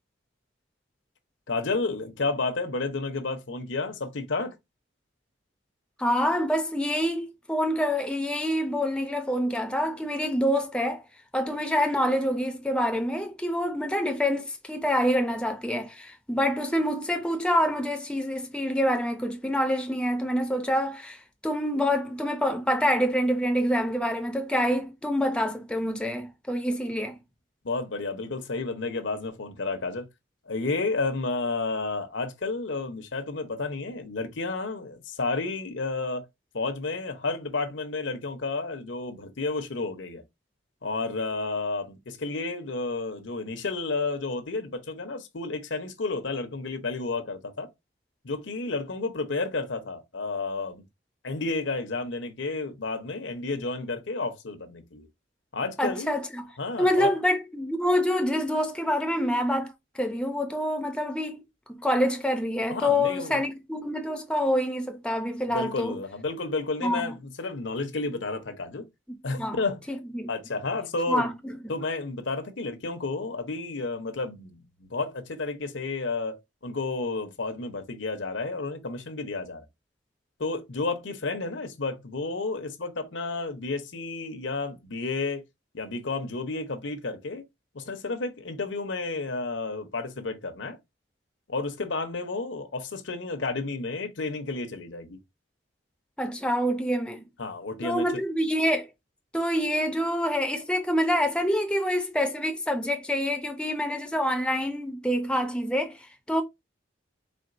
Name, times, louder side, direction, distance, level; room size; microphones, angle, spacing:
voice 1, 1.5-4.5 27.6-30.1 30.5-36.3 36.5-40.2 40.8-47.7 48.2-50.8 51.2-55.1 55.5-56.1 56.6-57.1 62.7-63.4 65.5-68.9 69.2-69.8 70.3-71.3 71.7-79.6 80.4-85.4 85.7-87.4 87.7-90.8 91.5-95.2 97.4-98.2, left 3 dB, 80° left, 0.9 m, -31 dB
voice 2, 6.0-11.0 11.3-27.2 55.8-56.5 56.8-61.4 61.7-66.0 66.8-67.1 69.4-69.6 70.1-70.3 71.1-71.6 96.2-97.3 97.8-98.9 99.3-106.4, equal, 5° left, 0.5 m, -26 dB
4.3 x 3.6 x 2.5 m
head